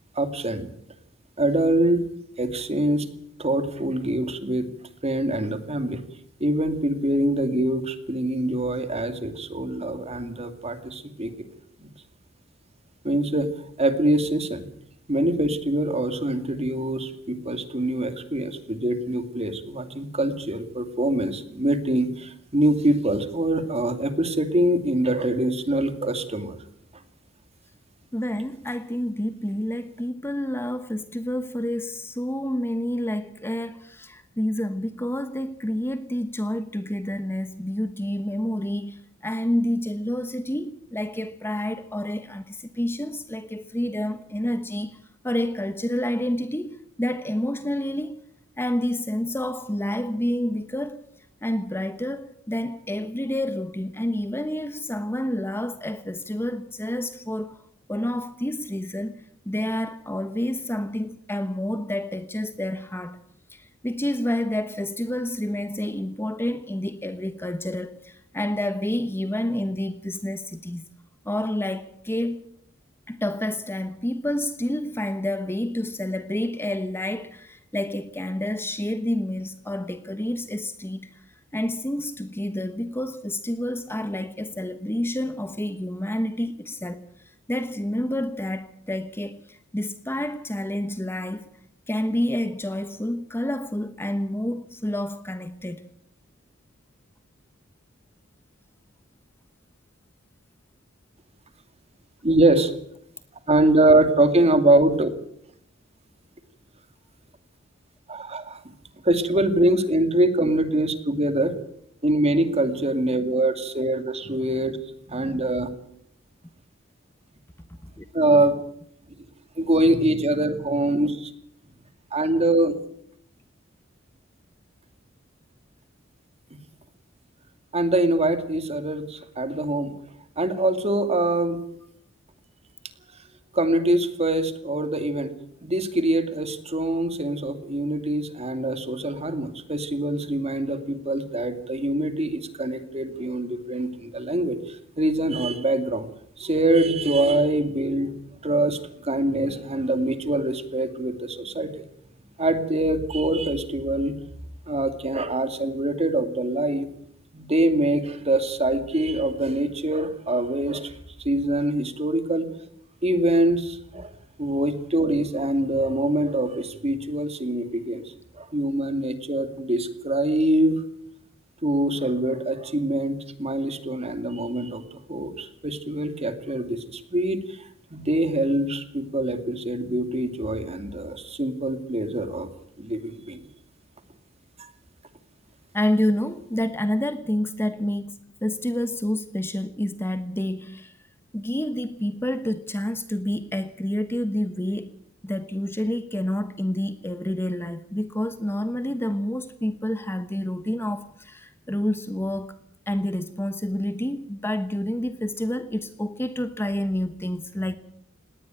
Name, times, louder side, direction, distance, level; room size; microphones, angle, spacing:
voice 1, 0.2-0.7 1.4-2.0 2.4-3.1 3.4-4.7 5.0-6.0 6.4-11.3 13.0-13.5 13.8-14.7 15.1-26.6 102.2-102.7 103.5-105.1 108.1-108.6 109.0-111.5 112.0-114.8 115.1-115.7 118.1-118.5 119.6-121.3 122.1-122.7 127.7-129.9 130.4-131.6 133.5-135.3 135.6-146.1 146.4-148.1 148.4-151.8 152.4-154.1 154.7-156.9 157.3-160.9 161.2-162.5 163.0-164.1 164.4-168.0 168.4-170.8 171.6-174.8 175.1-177.4 177.9-182.5 182.8-183.4, right 1 dB, 30° right, 2.3 m, -24 dB
voice 2, 28.1-48.2 48.6-51.0 51.4-57.6 57.9-59.2 59.4-63.2 63.5-70.9 71.2-72.4 73.1-81.2 81.5-91.5 91.9-95.9 117.7-118.0 185.7-190.9 191.3-194.9 195.2-202.6 202.9-207.7, left 1 dB, 10° left, 1.1 m, -28 dB
19.5 x 18.5 x 9.0 m
head